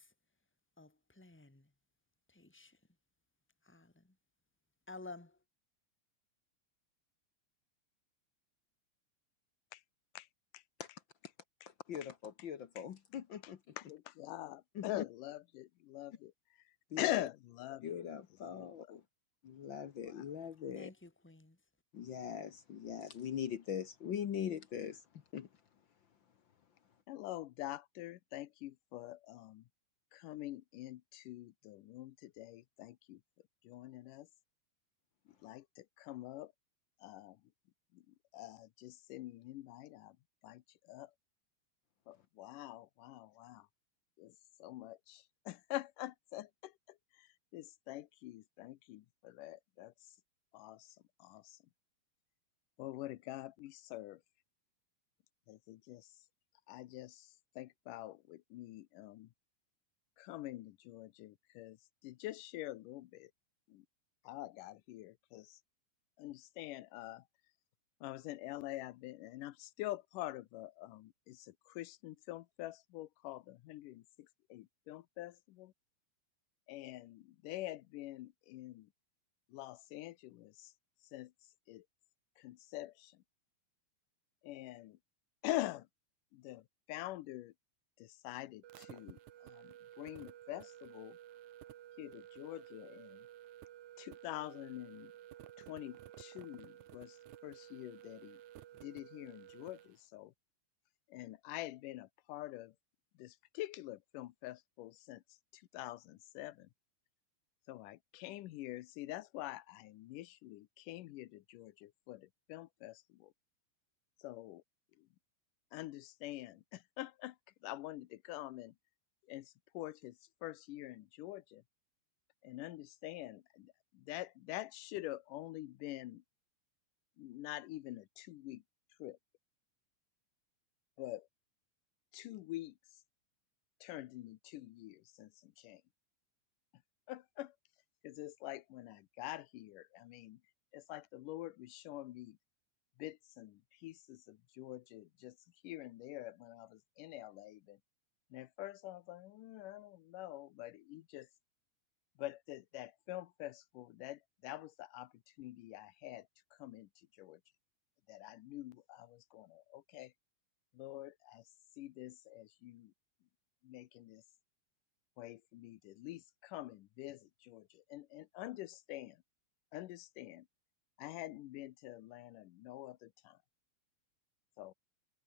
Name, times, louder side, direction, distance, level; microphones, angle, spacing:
voice 1, 0.8-1.7 2.3-2.7 3.7-4.0 4.9-5.4 20.7-21.6, left 3 dB, 5° left, 1.0 m, -52 dB
voice 2, 11.9-13.6 14.7-15.0 16.9-17.3 17.8-19.0 19.4-20.9 21.9-25.0 25.3-25.5, left 9 dB, 65° left, 1.1 m, -41 dB
voice 3, 13.9-16.3 17.0-17.8 27.1-29.6 30.2-33.2 33.7-34.3 35.4-35.6 36.1-36.5 37.0-37.3 38.3-40.1 40.4-40.6 40.9-41.1 42.1-43.6 44.2-44.3 44.6-45.2 45.5-46.5 47.5-49.9 50.5-50.8 51.2-51.4 52.8-54.2 55.5-56.0 56.7-57.1 57.6-59.3 60.2-61.8 62.0-63.1 64.3-65.5 66.2-67.2 68.0-71.4 71.8-74.0 74.5-75.7 76.7-78.8 79.5-80.5 81.1-81.3 81.7-81.8 82.4-82.9 84.5-84.9 85.4-85.8 86.4-86.6 86.9-87.5 88.2-88.6 88.9-89.2 90.0-91.1 92.0-93.2 94.0-95.1 95.7-97.1 97.4-98.4 98.8-99.8 100.1-100.3 101.1-102.7 103.2-103.3 103.6-105.2 105.7-106.5 107.7-112.2 112.5-112.9 114.2-114.6 115.7-116.6 117.0-117.3 117.6-118.7 119.3-119.4 119.7-120.1 120.4-121.6 122.4-123.7 124.1-126.2 127.2-128.6 129.0-129.2 131.0-131.2 132.1-132.7 133.8-135.3 135.6-135.8 137.1-137.5 138.0-140.4 140.7-142.3 143.0-143.5 143.8-145.3 145.6-146.7 147.0-147.6 148.3-151.3 152.2-155.1 155.4-156.2 156.6-156.9 157.2-157.4 158.1-159.1 159.3-160.1 160.8-161.4 161.8-162.9 163.7-164.2 165.2-166.2 166.5-167.2 167.5-167.6 167.9-169.1 169.7-170.4 171.0-173.0 174.6-174.7, left 16 dB, 85° left, 2.5 m, -45 dB
sound 1, 88.6-100.0, right 12 dB, 70° right, 2.6 m, -54 dB
omnidirectional pair, 3.7 m